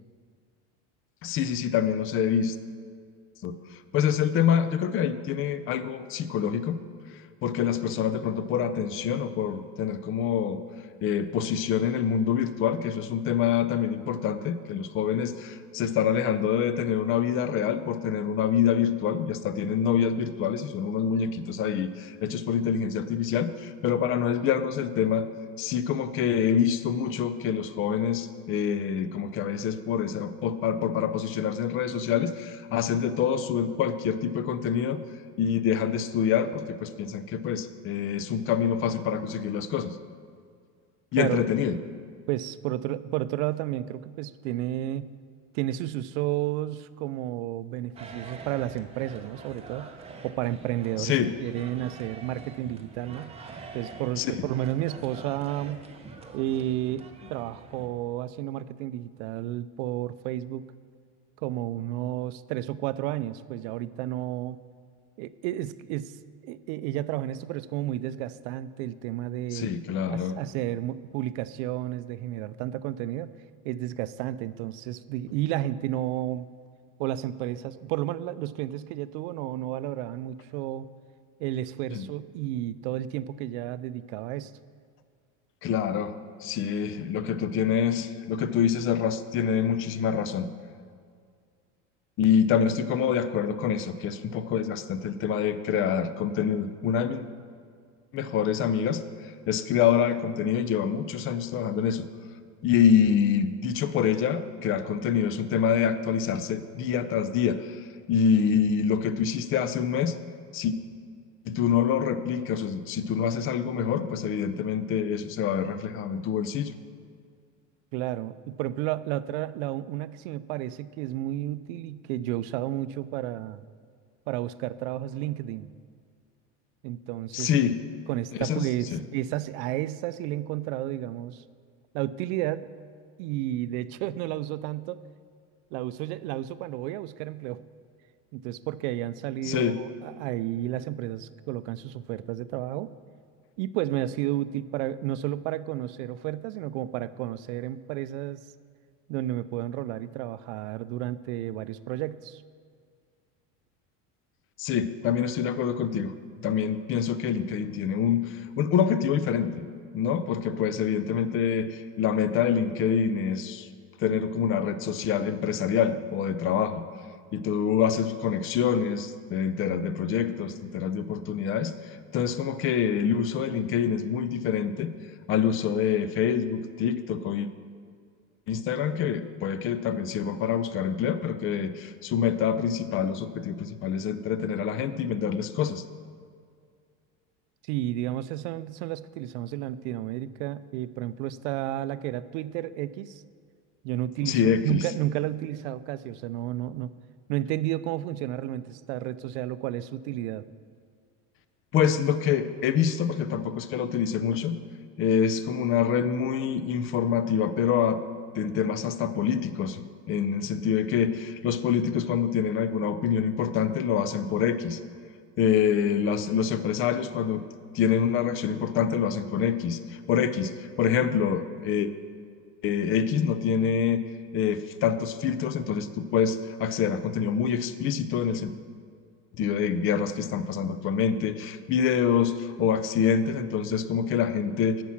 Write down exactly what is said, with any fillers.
Sí, sí, sí, también los he visto. Pues es el tema, yo creo que ahí tiene algo psicológico, porque las personas de pronto por atención o por tener como eh, posición en el mundo virtual, que eso es un tema también importante, que los jóvenes se están alejando de tener una vida real por tener una vida virtual y hasta tienen novias virtuales y son unos muñequitos ahí hechos por inteligencia artificial, pero para no desviarnos del tema, sí como que he visto mucho que los jóvenes eh, como que a veces por esa, por, para, por, para posicionarse en redes sociales, hacen de todo, suben cualquier tipo de contenido y dejan de estudiar porque pues piensan que pues eh, es un camino fácil para conseguir las cosas y Claro, entretenido. pues por otro, por otro lado también creo que pues tiene, tiene sus usos como beneficiosos para las empresas, ¿no? Sobre todo, o para emprendedores que Sí, quieren hacer marketing digital, ¿no? Entonces, por, por lo sí, menos mi esposa eh, trabajó haciendo marketing digital por Facebook como unos tres o cuatro años, pues ya ahorita no, e- e- es, es, e- e- ella trabaja en esto, pero es como muy desgastante el tema de sí, has- claro. hacer mu- publicaciones, de generar tanta contenido, es desgastante. Entonces, di- y la gente no, o las empresas, por lo menos la- los clientes que ella tuvo no, no valoraban mucho el esfuerzo y todo el tiempo que ella dedicaba a esto. Claro, sí, lo que tú tienes, lo que tú dices es raz- tiene muchísima razón. Y también estoy como de acuerdo con eso, que es un poco desgastante el tema de crear contenido. Una de mis mejores amigas es creadora de contenido y lleva muchos años trabajando en eso. Y dicho por ella, crear contenido es un tema de actualizarse día tras día. Y lo que tú hiciste hace un mes, si tú no lo replicas o si tú no haces algo mejor, pues evidentemente eso se va a ver reflejado en tu bolsillo. Claro, y por ejemplo, la, la otra, la, una que sí me parece que es muy útil y que yo he usado mucho para, para buscar trabajo es LinkedIn. Entonces, con Sí, esta, esas, pues, sí. esas, a esta sí le he encontrado, digamos, la utilidad y de hecho no la uso tanto, la uso, ya- la uso cuando voy a buscar empleo. Entonces, porque ahí han salido, Sí, a- ahí las empresas colocan sus ofertas de trabajo y pues me ha sido útil para, no solo para conocer ofertas, sino como para conocer empresas donde me puedo enrolar y trabajar durante varios proyectos. sí, también estoy de acuerdo contigo. También pienso que LinkedIn tiene un, un, un objetivo diferente, ¿no? Porque pues evidentemente la meta de LinkedIn es tener como una red social empresarial o de trabajo. Y tú haces conexiones, te enteras de proyectos, te enteras de oportunidades. Entonces como que el uso de LinkedIn es muy diferente al uso de Facebook, TikTok o Instagram, que puede que también sirva para buscar empleo, pero que su meta principal o su objetivo principal es entretener a la gente y venderles cosas. Sí, digamos, esas son, son las que utilizamos en Latinoamérica. Eh, por ejemplo, está la que era Twitter X. Yo no Sí, utilizo, nunca, X. nunca la he utilizado casi, o sea, no, no, no, no he entendido cómo funciona realmente esta red social o cuál es su utilidad. Pues lo que he visto, porque tampoco es que la utilice mucho, es como una red muy informativa, pero a- en temas hasta políticos, en el sentido de que los políticos cuando tienen alguna opinión importante lo hacen por X. Eh, las- los empresarios cuando tienen una reacción importante lo hacen con X, por X. Por ejemplo, eh, eh, X no tiene eh, tantos filtros, entonces tú puedes acceder a contenido muy explícito en el sentido de guerras que están pasando actualmente, videos o accidentes, entonces como que la gente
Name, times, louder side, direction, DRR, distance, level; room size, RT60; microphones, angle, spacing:
voice 1, 1.2-2.6 3.4-6.8 7.4-10.6 11.0-25.3 25.6-35.0 35.4-40.0 41.1-41.8 51.0-51.3 54.2-54.3 69.5-70.4 81.9-82.1 85.6-86.1 86.4-90.5 92.2-97.3 98.1-99.0 99.5-102.0 102.6-110.1 110.5-110.7 111.5-116.7 127.3-127.8 128.3-128.6 128.9-129.0 139.4-139.8 154.6-156.1 156.4-159.5 159.9-163.7 164.0-166.8 167.3-174.9 175.3-177.5 178.5-185.8 194.2-194.8 201.7-204.5 205.0-208.0 208.4-214.8 215.4-217.4 217.7-221.9 222.6-224.0 224.3-228.5 229.4-234.8, left 8 dB, 35° left, 13 dB, 0.5 m, -26 dB
voice 2, 42.3-45.1 45.5-51.1 51.4-53.4 53.7-55.8 56.3-57.0 57.3-60.7 61.4-64.6 65.2-69.7 70.1-73.3 73.6-76.5 77.0-80.9 81.4-84.5 117.9-123.6 124.3-125.7 126.8-127.6 128.1-131.4 131.9-132.7 133.2-135.0 135.7-137.6 138.3-142.9 143.6-148.4 149.1-152.4 187.6-193.2 193.8-196.9 197.3-200.4, right 14 dB, 70° right, 16 dB, 0.5 m, -32 dB
sound 1, 48.0-57.9, right 4 dB, 15° right, 0.7 m, -45 dB
8.4 x 6.1 x 7.1 m, 2.1 s
supercardioid pair, 125°, 36 cm